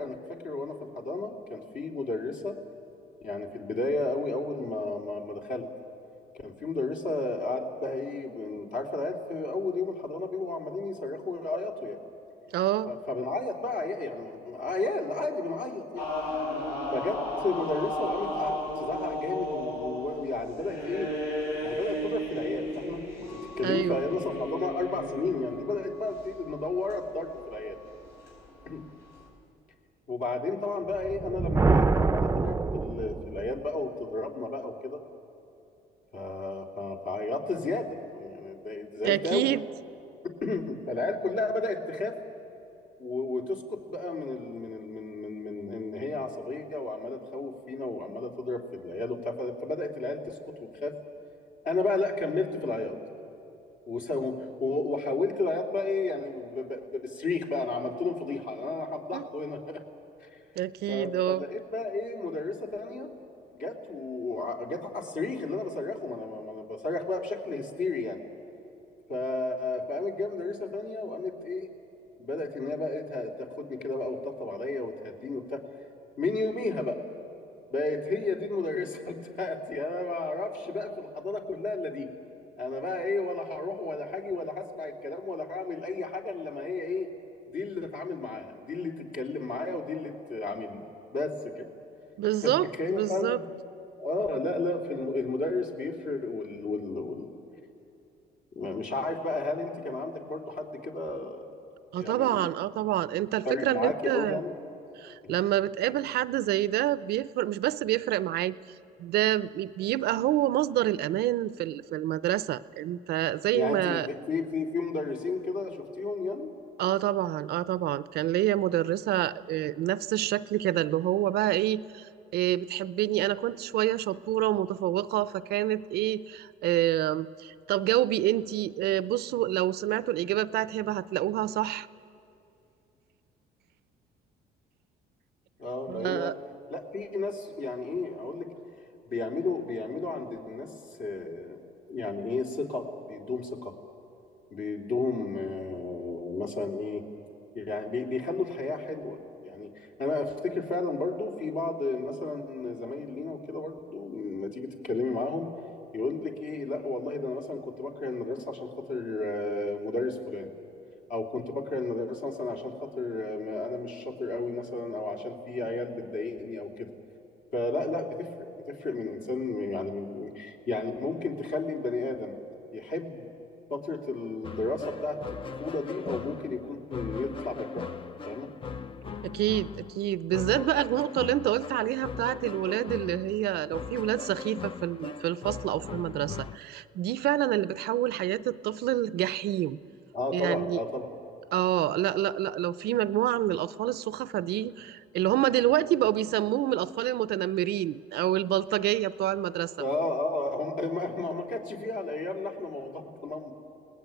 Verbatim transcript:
انا فاكر وانا في الحضانه كان في مدرسه، يعني في البدايه قوي اول ما ما ما دخلت كان في مدرسه قعدت بقى ايه، انت عارفه العيال في اول يوم الحضانه بيبقوا عمالين يصرخوا ويعيطوا يعني. ف- اه. فبنعيط بقى عيال، يعني عيال عادي بنعيط يعني. فجت مدرسه وقامت قعدت تزعق جامد و- ويعني بدات ايه، يعني بدات تضرب في العيال، فاهمه؟ انت بتتكلمي في ايوه. عيال مثلا حضانه اربع سنين، يعني دي بدات بقى ت- مدوره الضرب في العيال. وبعدين طبعا بقى ايه، انا لما لقيتها عماله تضرب في ال- في العيال بقى وتضربنا بقى وكده، ف- ف- فعيطت زياده، يعني اتضايقت- زعلت قوي. اكيد. فالعيال كلها بدات تخاف و- وتسكت بقى من ال... من ال... من من من ان هي عصبيه وعماله تخوف فينا وعماله تضرب في العيال وبتاع، ف- فبدات العيال تسكت وتخاف. انا بقى لا، كملت في العياط وسو... و- وحاولت العياط بقى ايه، يعني ب... ب... ب- بالصريخ بقى، انا عملت لهم فضيحه، انا هفضحكم هنا. ف... اكيد. اه. فلقيت بقى ايه مدرسه تانية جت وجت على الصريخ اللي انا بصرخه، ما انا ما انا بصرخ بقى بشكل هستيري يعني. ف... فقامت جايه مدرسه تانية وقامت ايه، بدات ان هي بقى إيه ته- تاخدني كده بقى وتطبطب عليا وتهديني وبتاع. من يوميها بقى بقت هي دي المدرسه بتاعتي، انا ما اعرفش بقى في الحضانه كلها الا دي. انا بقى ايه، ولا هروح ولا هاجي ولا هسمع الكلام ولا هعمل اي حاجه الا ما هي ايه، دي اللي تتعامل معاها، دي اللي تتكلم معايا ودي اللي تعاملني بس كده. بالظبط فهي فعلا. بالظبط. اه لا لا، في الم- المدرس بيفرق وال... وال... وال... مش عارف بقى، هل انت كان عندك برضو حد كده اه يعني طبعا اه طبعا، انت فارق الفكرة ان انت معاكي قوي يعني؟ لما بتقابل حد زي ده بيفرق، مش بس بيفرق معاك، ده بي- بيبقى هو مصدر الأمان في ال- في المدرسة. انت زي يعني انت ما. في في في مدرسين كده شفتيهم يعني؟ اه طبعا اه طبعا، كان ليا مدرسة آه، نفس الشكل كده، اللي هو بقى ايه، آه، بتحبني، انا كنت شوية شطورة ومتفوقة، فكانت ايه، آه، طب جاوبي انتي، آه، بصوا لو سمعتوا الإجابة بتاعت هبة هتلاقوها صح. اه هي. آه، لا، في ناس يعني ايه اقول لك، بيعملوا بيعملوا عند الناس آه، يعني ايه ثقة، بيدوهم ثقة، بيدوهم آه، مثلا ايه، يعني بي- بيخلوا الحياة حلوة يعني. انا افتكر فعلا برضو في بعض مثلا زمايل لينا وكده برضو لما تيجي تتكلمي معاهم يقول لك ايه، لا والله ده انا مثلا كنت بكره المدرسة عشان خاطر آه، مدرس فلان، او كنت بكره المدرسه مثلا عشان خاطر ما انا مش شاطر قوي مثلا، او عشان في عيال بتضايقني او كده. فلا لا، بتفرق بتفرق من انسان يعني من، يعني ممكن تخلي البني ادم يحب فتره الدراسه بتاعت الطفوله دي، او ممكن يكون يطلع بيكرهها، فاهمه؟ أكيد أكيد، بالذات بقى النقطة اللي أنت قلت عليها بتاعت الولاد، اللي هي لو في ولاد سخيفة في ال- في الفصل أو في المدرسة، دي فعلا اللي بتحول حياة الطفل الجحيم اه طبعا، اه يعني. طبعا. اه لا لا لا، لو في مجموعة من الأطفال السخفة دي، اللي هم دلوقتي بقوا بيسموهم الأطفال المتنمرين أو البلطجية بتوع المدرسة. اه اه، هم ما ما كانش فيه على ايامنا احنا موضوع التنمر.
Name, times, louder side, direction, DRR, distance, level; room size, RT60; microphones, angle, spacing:
voice 1, 0.0-2.6 3.2-5.7 6.4-12.0 12.8-16.1 16.9-21.1 21.6-27.7 28.6-28.8 30.1-35.0 36.1-39.5 40.2-42.2 43.0-50.9 51.6-53.0 53.9-59.8 60.2-60.3 60.9-63.1 63.5-68.2 69.1-71.7 72.2-75.6 76.2-77.0 77.7-82.1 82.6-87.1 87.5-90.8 91.1-91.7 92.4-92.5 92.8-93.4 94.0-97.3 98.5-101.5 102.0-102.5 103.4-104.6 105.2-105.3 113.5-116.5 135.6-136.4 136.7-138.5 139.1-140.7 141.0-143.7 144.5-147.0 147.5-155.5 155.9-160.5 161.1-166.9 167.5-172.4 172.7-173.3 173.7-175.2 175.6-177.9 178.3-178.5 190.1-191.1 199.8-203.5, left 3 dB, 55° left, 1 dB, 3.3 m, -33 dB
voice 2, 12.5-13.0 23.6-24.0 39.0-39.6 59.1-59.3 60.6-61.4 92.2-93.4 101.9-104.4 105.0-108.6 109.0-114.1 116.8-131.9 135.9-136.4 179.2-189.8 190.3-190.8 191.5-199.7, right 13 dB, 70° right, 17 dB, 0.6 m, -27 dB
sound 1, 16.0-29.2, left 1 dB, 80° left, 8.0 m, -34 dB
Thunder, 30.9-33.6, right 3 dB, 15° right, 0.6 m, -25 dB
sound 2, 174.4-186.6, left 6 dB, 30° left, 0.6 m, -39 dB
30.0 x 19.5 x 9.3 m, 2.7 s
cardioid pair, 110°, 17 cm